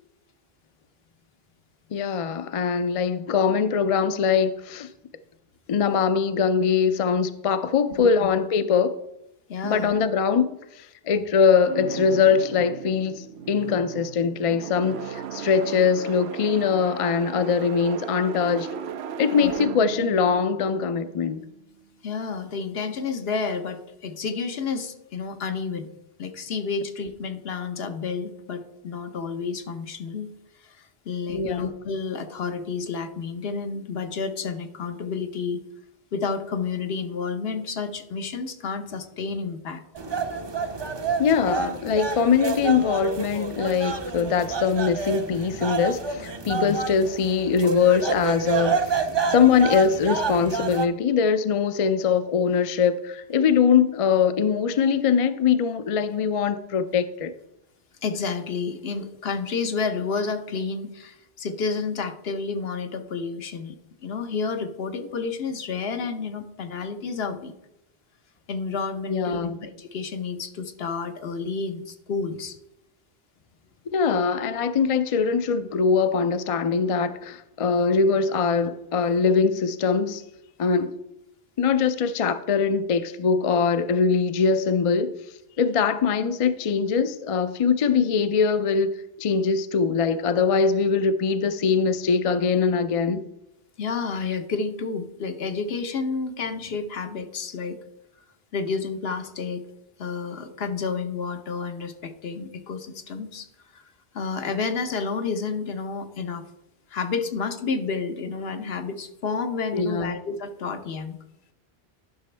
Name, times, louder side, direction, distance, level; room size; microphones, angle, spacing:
voice 1, 1.9-4.9 5.7-9.0 9.6-18.7 19.2-21.4 31.3-31.6 41.2-49.0 49.3-57.3 69.1-69.6 73.9-80.2 80.6-81.0 81.6-85.2 85.6-93.2 109.7-110.2, left 6 dB, 45° left, 0.4 m, -22 dB
voice 2, 8.0-8.3 9.5-10.0 19.3-19.5 22.0-25.9 26.2-30.4 30.6-30.8 31.0-35.6 36.1-40.1 46.5-46.8 58.0-67.5 68.5-72.6 93.8-97.8 98.5-99.6 100.0-103.5 103.7-103.8 104.1-106.4 106.9-111.2, left 5 dB, 75° left, 1.1 m, -30 dB
sound 1, 11.7-21.6, right 8 dB, 90° right, 0.9 m, -36 dB
sound 2, 40.0-50.9, right 4 dB, 35° right, 0.5 m, -28 dB
11.0 x 6.0 x 3.3 m
omnidirectional pair, 1.0 m